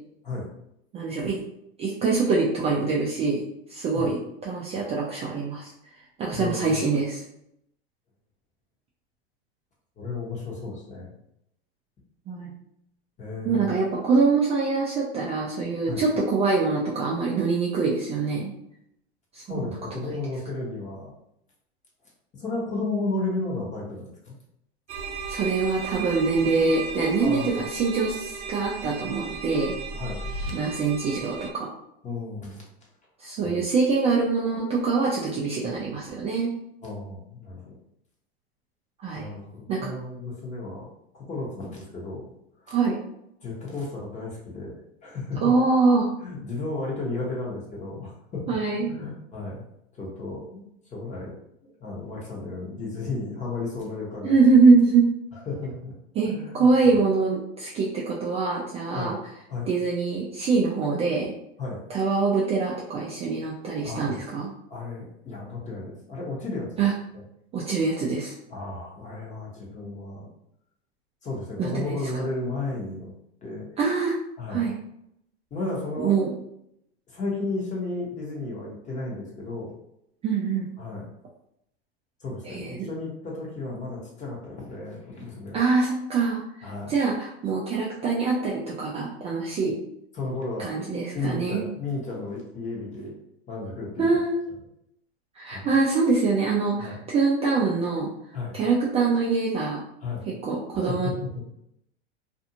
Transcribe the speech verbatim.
はい。なんでしょう、い一回外にとかにも出るし、すごい楽しいアトラクションあります。なんかそれも最新です。それは面白そうですね。はい。えなんかやっぱ子供さんいらっしゃったら、そういうはい。ちょっと怖いものとかあんまり乗りにくいですよね。そんなこそうですね。子とないですか？供乗せるには、それは子供も乗れるようなバイクなんですか？それは多分年齢、ね年齢というかあ身長があったと思って、あ、はい。何センチ以上とか、うん。そういう制限があるものとかはちょっと厳しくなりますよね。ああ、なるほど。はい。あの、うなんか、ちの娘はここのつなんですけど、はい。ジェットコースターが大好きで、ああ、自分は割と苦手なんですけど、はい。はい。ちょっと将来、あの、マキさんのようにディズニーにはまりそうな予感がして。え、怖いもの好きってことは、じゃあ、はい。はい。ディズニーシーの方で、はい。タワーオブテラーとか一緒に乗ったりしたんあ、ですか？あれ、いや、乗ってないです。あれ、落ちるやつですあ、よね。落ちるやつです。ああ、あれは自分は、そうですね、乗って子供がないですか？生まれる前に乗って、ああー、はい。はい。まだその、も最近一緒にディズニーは行ってないんですけど、う、うんうん。はい。そうですね。一緒にえー行った時はまだちっちゃかったですね、娘が。ああ、そっか。はい。じゃあ、もうキャラクターに会ったりとかが楽しいその頃は、感じですミかね。ニーちゃん、ミニーちゃんの家見て満足って言ってましうた。はん。ああ、そうですよね。あの、い。はい。トゥーンタウンのはい。キャラクターの家がはい。結構子供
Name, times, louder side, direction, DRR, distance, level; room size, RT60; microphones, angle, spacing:
voice 1, 0.9-1.4 1.8-3.4 3.7-5.7 6.2-7.2 12.3-12.5 13.5-18.5 19.3-19.8 25.3-29.7 30.5-31.7 33.2-36.5 39.0-39.3 39.7-39.9 42.7-43.0 45.4-46.1 48.5-48.9 54.2-55.1 56.2-59.2 59.7-61.3 61.9-64.5 66.8-66.9 67.5-68.3 71.6-72.0 73.8-74.1 74.5-74.7 76.0-76.3 80.2-80.7 82.4-82.9 85.5-89.8 90.6-91.6 94.0-94.4 95.3-98.1 98.5-99.8 100.4-101.1, right 4 dB, 20° right, -4 dB, 0.3 m, -24 dB
voice 2, 6.3-6.8 10.0-11.1 13.2-13.7 15.9-16.0 19.5-21.1 22.3-24.3 27.2-27.6 29.9-30.3 32.0-32.6 33.4-33.5 36.8-37.8 39.1-42.3 42.7-42.8 43.4-44.8 45.0-45.5 46.2-48.5 48.8-49.6 50.0-50.6 50.9-51.3 51.6-54.3 55.3-56.0 56.2-56.9 58.9-59.1 59.5-59.7 61.6-61.8 63.8-64.2 64.7-66.9 67.1-67.2 68.5-70.3 71.2-73.1 73.4-73.7 74.4-74.7 75.5-76.1 77.1-79.7 80.8-81.1 82.2-85.6 86.6-87.0 90.1-90.9 91.1-93.1 93.5-94.1 95.5-95.8 96.8-97.0 98.3-98.6 100.0-100.2 100.7-101.5, left 3 dB, 20° left, -3 dB, 0.9 m, -33 dB
sound 1, 24.9-31.5, right 6 dB, 80° right, 0.5 m, -36 dB
sound 2, 28.2-30.5, left 1 dB, 70° left, 0.9 m, -39 dB
2.5 x 2.4 x 2.7 m, 0.78 s
hypercardioid pair, 115°, 32 cm